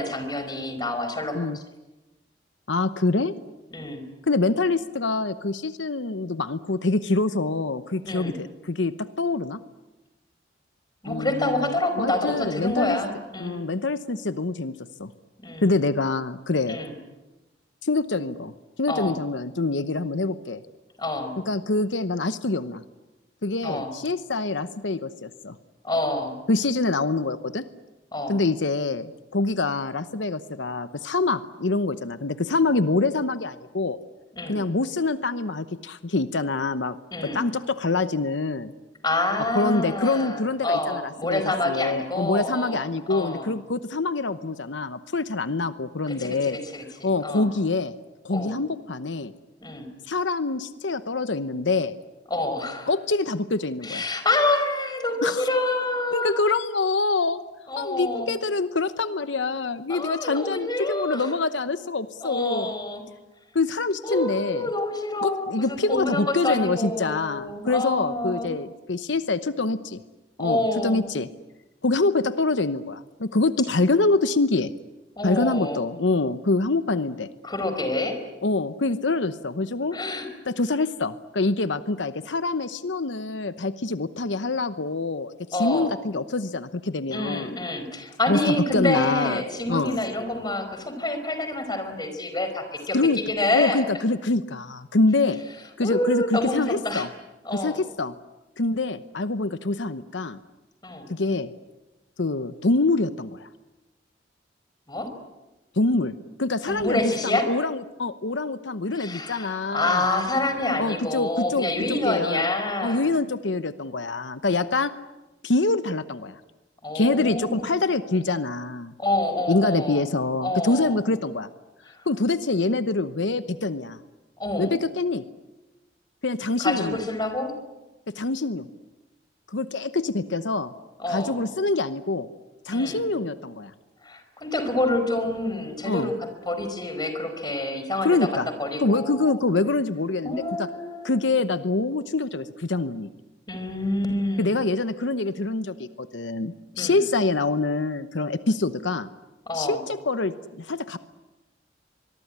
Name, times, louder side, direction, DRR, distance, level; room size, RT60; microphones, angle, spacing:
voice 1, 0.0-1.6 3.7-4.0 8.0-8.3 11.0-13.6 15.4-15.7 16.7-16.9 18.9-19.2 21.0-21.4 23.6-23.9 25.8-26.4 28.1-28.4 34.4-34.6 37.1-37.4 39.0-43.5 46.1-47.4 48.3-48.5 49.6-49.9 52.3-52.9 53.8-56.5 57.7-58.3 59.9-61.3 62.2-63.0 64.0-68.5 70.4-71.0 75.2-75.8 77.4-78.2 79.9-80.3 85.5-85.9 87.1-93.0 93.3-93.9 95.8-97.1 97.4-97.8 100.8-101.1 104.9-105.1 106.7-107.5 108.9-113.1 116.8-117.6 119.0-120.0 120.4-121.0 121.9-122.1 124.4-124.7 126.6-127.5 131.0-131.4 132.7-133.0 134.0-138.3 138.6-139.4 140.2-141.2 143.5-144.6 146.7-147.0 149.5-149.8, left 2 dB, 25° left, 7 dB, 4.8 m, -27 dB
voice 2, 2.7-3.3 4.3-9.6 11.1-13.0 13.4-14.7 15.0-15.1 15.6-16.8 17.8-18.5 18.8-20.6 21.5-22.8 23.4-25.6 26.5-27.6 28.3-34.0 34.5-37.0 37.2-38.7 39.5-46.6 47.0-47.9 48.2-49.3 50.1-51.9 52.9-54.1 55.2-55.5 56.1-57.4 57.8-62.7 63.5-64.7 65.2-70.0 70.4-71.3 71.8-74.7 75.2-77.3 78.4-80.0 80.5-87.6 88.3-88.4 88.7-89.4 89.7-90.0 92.9-93.2 93.5-95.4 95.8-97.1 97.5-98.1 98.6-100.4 101.1-101.5 102.2-103.5 105.8-106.1 106.4-110.0 110.8-112.4 112.8-114.9 115.4-116.3 116.9-118.9 119.5-121.5 122.1-124.0 124.6-125.2 126.2-127.0 128.2-128.7 129.5-130.7 131.1-132.3 132.6-133.7 135.8-136.1 138.0-138.5 138.8-140.7 141.0-143.1 144.4-149.1 149.5-151.0, left 3 dB, 90° left, 12 dB, 0.9 m, -25 dB
24.5 x 22.5 x 9.9 m, 1.0 s
head